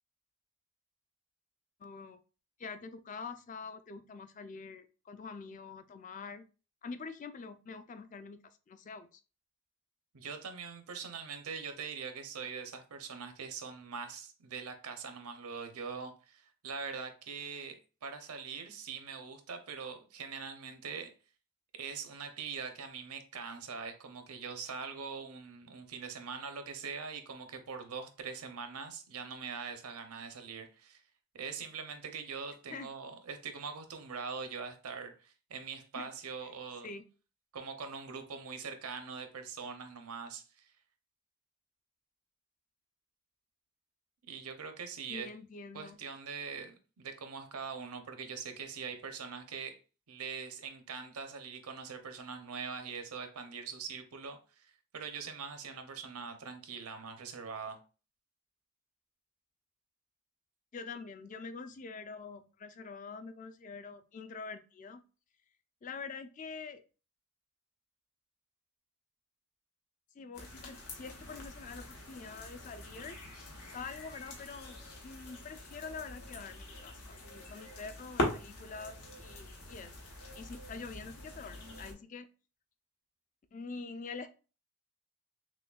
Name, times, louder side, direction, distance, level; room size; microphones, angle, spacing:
voice 1, 1.8-2.2 2.6-6.4 6.8-8.4 8.7-9.2 32.7-32.9 35.9-36.1 36.8-37.0 45.1-46.0 60.7-65.0 65.8-66.8 70.2-73.2 73.6-79.9 80.4-82.3 83.5-84.3, left 4 dB, 35° left, 0.3 m, -45 dB
voice 2, 10.1-21.1 21.7-31.0 31.3-36.9 37.5-40.7 44.2-45.3 45.7-49.8 50.1-57.8, right 5 dB, 90° right, 0.7 m, -43 dB
sound 1, 70.3-81.9, left 1 dB, 90° left, 1.1 m, -43 dB
6.1 x 2.2 x 2.3 m
head